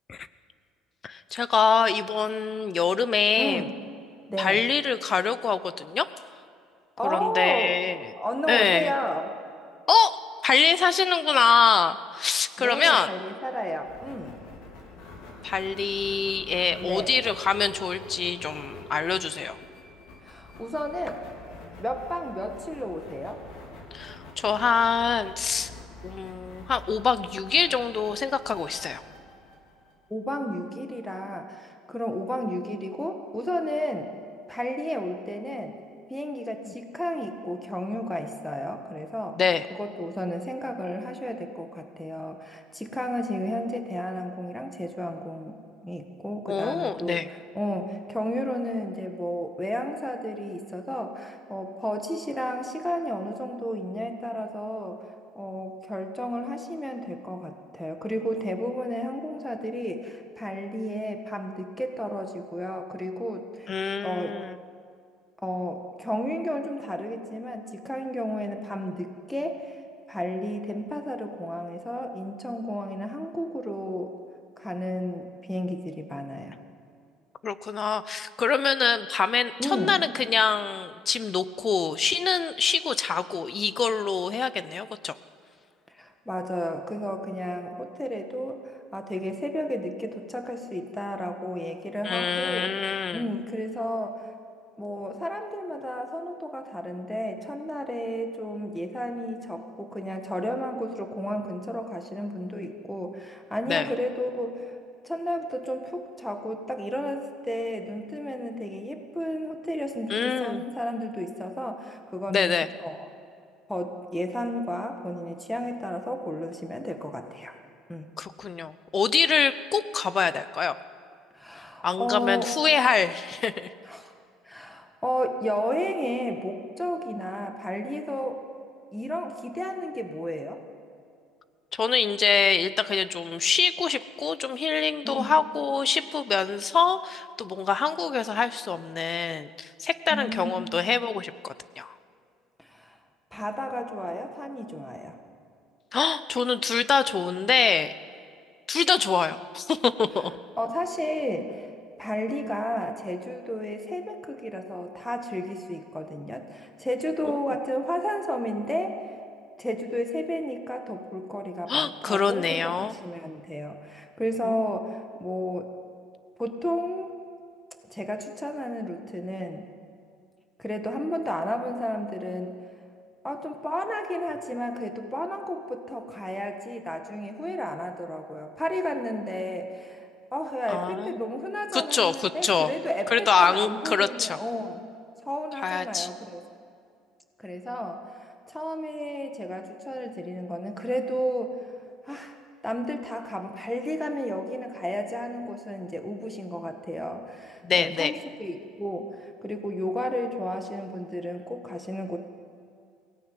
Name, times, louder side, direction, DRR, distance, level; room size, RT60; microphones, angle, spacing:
voice 1, 1.0-3.6 4.4-6.1 7.0-8.0 8.5-8.9 9.9-10.2 10.4-13.1 15.4-19.6 23.9-25.7 26.0-29.0 36.7-36.8 39.4-39.6 46.5-47.3 63.7-64.5 77.4-85.1 92.0-93.2 103.7-103.9 110.1-110.6 112.3-112.7 118.2-120.8 121.8-123.7 131.7-141.9 145.9-147.9 148.7-150.3 161.7-162.9 164.4-164.5 180.7-181.1 181.7-182.7 183.1-184.4 185.6-186.1 197.6-198.1, left 6 dB, 35° left, 15 dB, 0.8 m, -25 dB
voice 2, 3.4-3.7 4.3-4.6 7.0-7.8 8.2-9.3 12.6-14.4 16.8-17.1 20.2-21.2 21.8-23.4 30.1-34.1 34.5-35.8 36.1-39.4 39.7-45.5 45.8-55.0 55.3-63.7 64.0-64.4 65.4-69.8 70.1-74.1 74.6-76.6 79.6-79.9 85.9-92.7 93.1-94.3 94.8-104.8 105.0-113.1 113.7-117.6 117.9-118.1 121.3-122.5 123.8-124.1 124.4-128.4 128.9-130.6 135.0-135.3 140.1-140.6 142.6-143.0 143.3-145.2 150.6-151.7 152.0-159.2 159.6-165.7 166.4-167.1 167.9-169.7 170.6-172.5 173.2-184.8 185.2-186.4 187.4-191.8 192.0-192.4 192.6-202.2, equal, 5° left, 5 dB, 1.7 m, -32 dB
sound 1, 13.8-30.3, left 2 dB, 75° left, 4.5 m, -45 dB
22.5 x 17.5 x 9.4 m, 2.3 s
cardioid pair, 120°, 0 cm